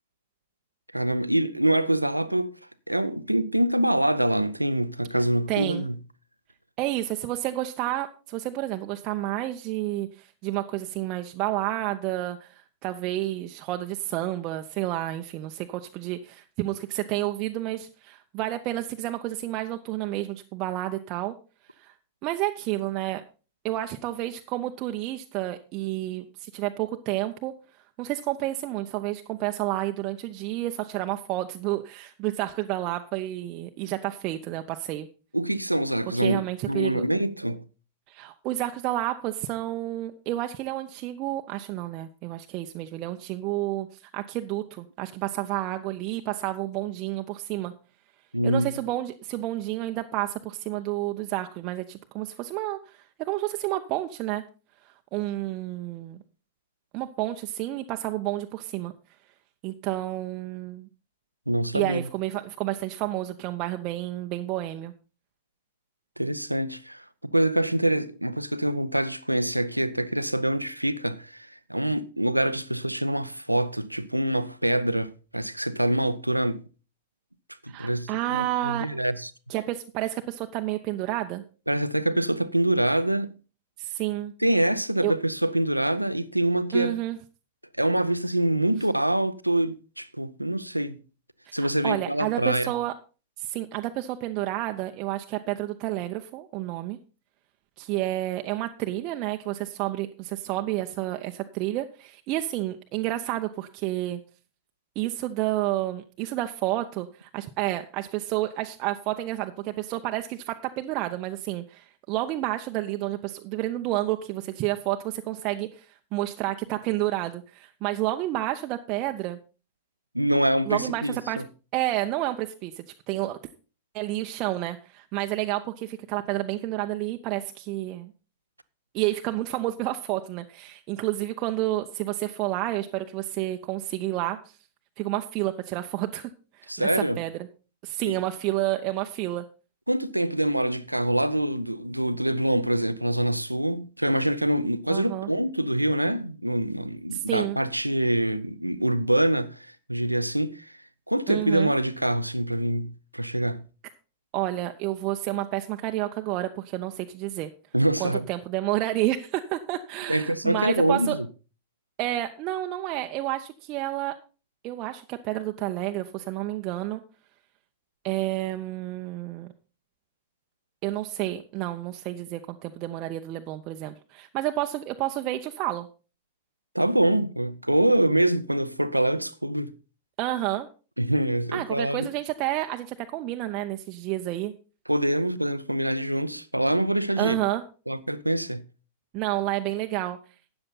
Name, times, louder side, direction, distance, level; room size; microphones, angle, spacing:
voice 1, 0.9-2.6 2.9-6.0 35.3-36.4 36.7-37.6 48.3-48.7 61.5-62.1 66.2-67.0 67.3-76.6 77.6-79.3 81.7-83.3 84.4-87.0 87.8-91.0 91.5-92.7 120.1-121.4 136.7-137.2 138.0-138.2 139.9-150.7 151.1-153.6 157.7-158.3 160.1-161.3 176.7-179.7 181.0-182.1 184.9-187.4 187.9-188.6, right 1 dB, 85° right, 0.6 m, -25 dB
voice 2, 5.5-5.9 6.8-21.3 21.8-21.9 22.2-23.2 23.6-27.5 28.0-35.1 36.2-37.0 38.1-47.7 48.4-54.4 55.1-56.2 56.9-58.9 59.6-60.9 61.7-64.9 77.7-78.9 79.5-81.4 83.8-84.3 85.0-85.1 86.7-87.2 91.6-93.0 93.4-97.0 97.8-104.2 105.0-119.4 120.7-121.4 121.7-123.4 123.9-128.1 128.9-134.6 135.0-137.5 137.8-139.4 144.9-145.3 147.1-147.6 151.3-151.7 154.3-157.5 158.0-161.2 162.0-164.1 164.6-167.0 168.0-169.5 170.8-175.9 180.2-180.7 181.5-184.5 187.2-187.6 189.1-190.2, right 16 dB, 40° right, 0.7 m, -30 dB
13.0 x 8.9 x 4.1 m
figure-of-eight pair, 90°, 0 cm